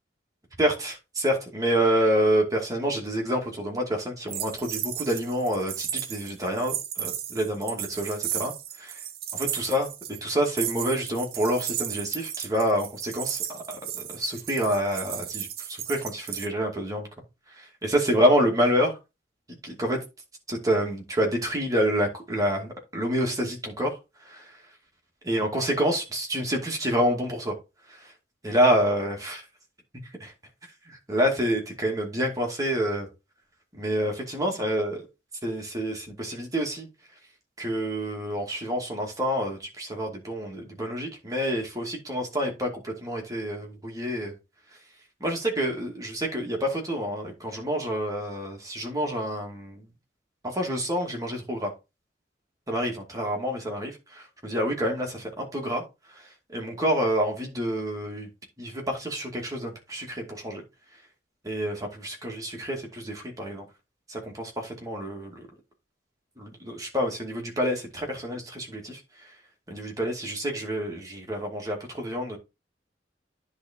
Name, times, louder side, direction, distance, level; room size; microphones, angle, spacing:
voice 1, 0.6-8.5 8.8-9.0 9.3-9.9 10.2-17.1 17.5-19.0 19.5-20.0 20.5-24.0 24.2-24.6 25.2-27.5 27.9-28.1 28.4-29.4 30.2-30.3 30.9-33.1 33.7-35.0 35.4-36.9 37.6-44.3 45.2-49.9 50.4-51.7 52.7-55.8 56.1-56.2 56.5-58.3 58.6-60.6 61.4-63.7 64.1-65.5 66.4-69.3 69.7-72.4, equal, 20° right, 2.4 m, -28 dB
sound 1, 4.3-16.5, right 10 dB, 60° right, 1.0 m, -34 dB
10.0 x 3.7 x 4.5 m
head